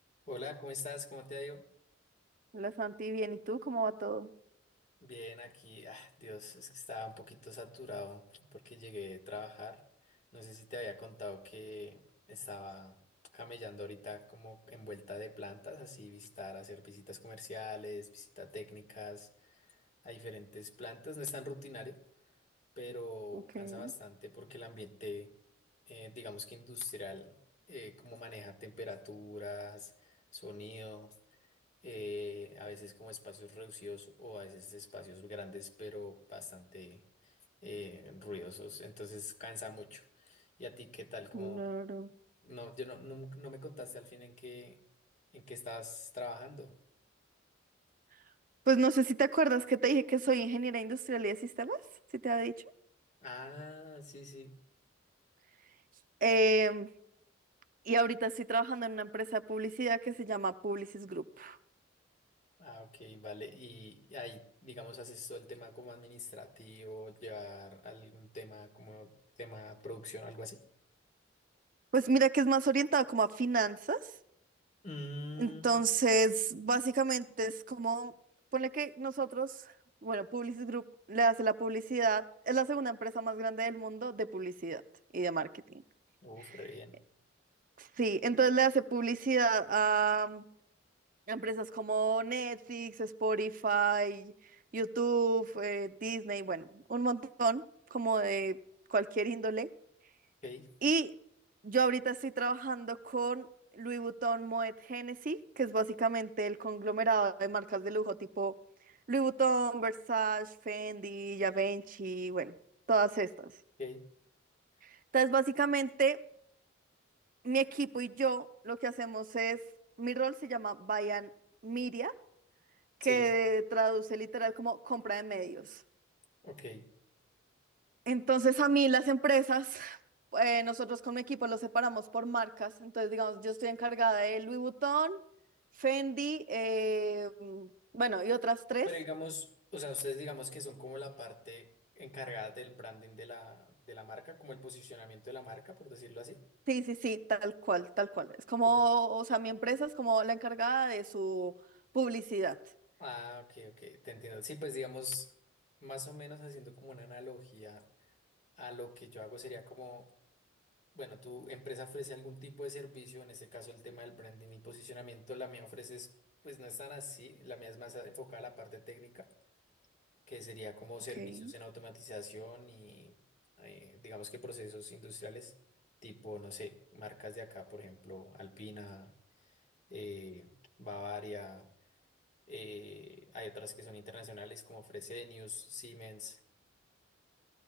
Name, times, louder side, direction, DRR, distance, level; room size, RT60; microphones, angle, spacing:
voice 1, 0.3-1.6 5.0-9.8 10.1-12.0 12.3-13.0 13.3-22.0 22.8-25.3 25.9-27.4 27.7-31.1 31.8-37.3 37.6-41.6 42.4-44.8 45.3-46.7 53.2-54.6 62.6-69.1 69.4-70.6 74.8-75.9 86.2-86.9 100.4-100.7 113.8-114.0 123.0-123.3 126.4-126.9 138.8-141.7 141.9-146.4 148.6-148.7 153.0-155.3 155.8-157.9 158.5-160.1 160.9-166.1 166.4-169.3 170.3-173.2 173.6-175.5 176.0-179.1 179.9-180.5 180.8-181.7 182.5-186.4, left 2 dB, 40° left, 2 dB, 1.6 m, -45 dB
voice 2, 2.5-4.3 23.3-23.9 41.3-42.1 48.7-51.8 52.2-52.5 56.2-56.9 57.9-61.6 71.9-74.0 75.4-78.1 78.5-79.5 80.0-80.8 81.1-84.8 85.1-85.5 87.8-90.5 91.3-94.3 94.7-97.6 97.9-98.6 98.9-99.7 100.8-101.1 101.6-103.5 103.7-108.5 109.1-112.6 112.9-113.5 115.1-116.2 117.4-119.6 120.0-121.3 121.6-122.1 123.0-125.8 128.1-130.0 130.3-135.2 135.8-138.9 146.7-151.5 151.9-152.6 171.2-171.5, right 4 dB, 45° right, 11 dB, 0.6 m, -31 dB
20.0 x 14.5 x 2.4 m, 0.75 s
head